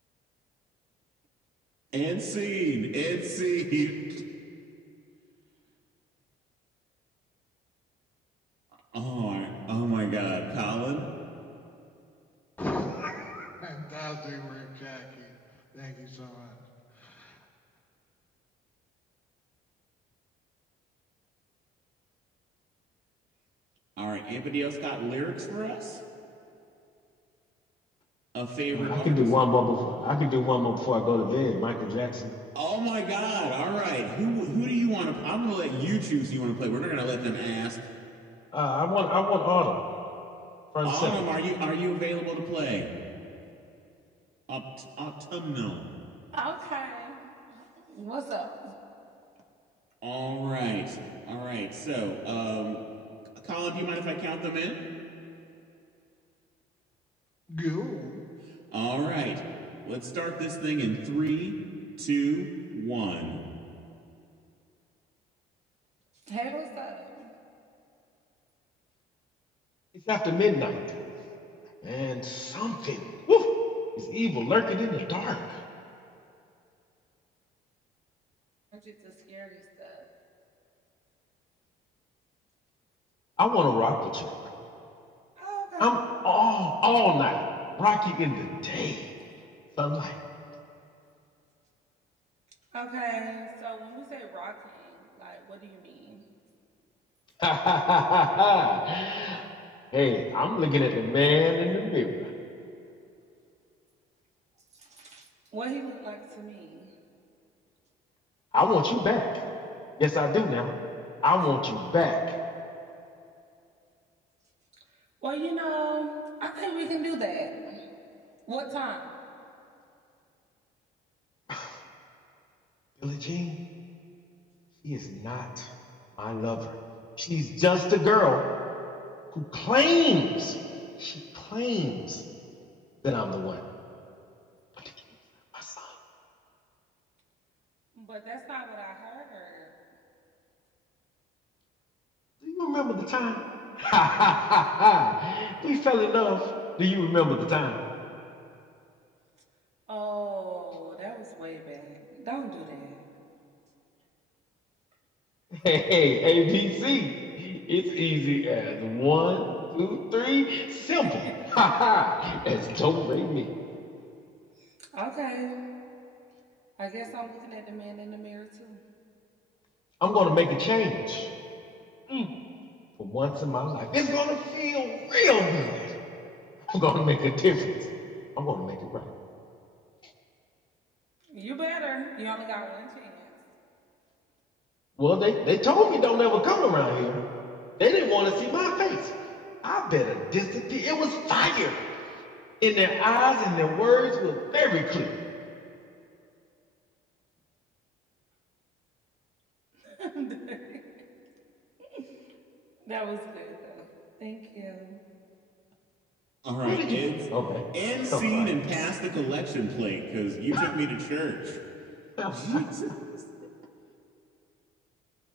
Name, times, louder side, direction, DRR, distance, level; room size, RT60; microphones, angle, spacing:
voice 1, 1.9-4.2 8.9-11.0 24.0-26.0 28.3-29.3 32.5-37.8 40.8-42.9 44.5-44.6 45.0-45.8 50.0-51.0 51.3-52.8 53.4-54.8 58.7-59.4 59.9-61.5 62.0-63.4 206.4-207.3 207.7-211.6 212.3-212.9, right 2 dB, 65° right, -1 dB, 2.3 m, -30 dB
voice 2, 12.6-16.6 16.9-17.5 57.5-58.2, left 1 dB, 10° left, -1 dB, 1.8 m, -37 dB
voice 3, 28.7-32.3 38.5-39.8 40.7-41.2 70.1-70.8 71.8-73.5 74.0-75.6 83.4-84.3 85.8-86.0 86.2-87.4 87.8-89.1 89.8-90.2 97.4-99.5 99.9-102.3 108.5-109.3 110.0-110.7 111.2-112.4 121.5-121.8 123.0-123.5 124.8-125.7 126.2-126.7 127.2-128.4 129.3-130.6 131.0-132.2 133.0-133.6 134.8-134.9 135.5-135.9 142.4-143.4 143.7-146.5 146.8-147.8 155.5-157.1 157.4-161.2 161.5-163.5 170.0-171.3 172.1-172.3 173.0-175.9 176.7-177.7 178.4-179.1 185.0-187.2 187.8-189.1 189.6-191.8 192.6-195.1 206.6-207.0 207.3-207.6 208.0-208.5 210.5-210.7 212.2-212.6, left 3 dB, 30° left, 2 dB, 1.5 m, -25 dB
voice 4, 46.3-48.7 66.3-67.3 78.7-80.1 85.4-85.9 92.7-96.2 104.7-106.9 115.2-117.9 118.5-119.1 138.0-139.7 149.9-153.0 161.0-161.3 162.6-162.7 163.3-163.4 163.6-163.8 164.6-165.6 166.8-168.8 181.3-183.4 199.8-200.8 201.8-202.2 202.8-203.9 204.2-205.0, right 3 dB, 40° right, 1 dB, 1.6 m, -36 dB
21.5 x 19.0 x 2.5 m, 2.6 s
cardioid pair, 110°, 17 cm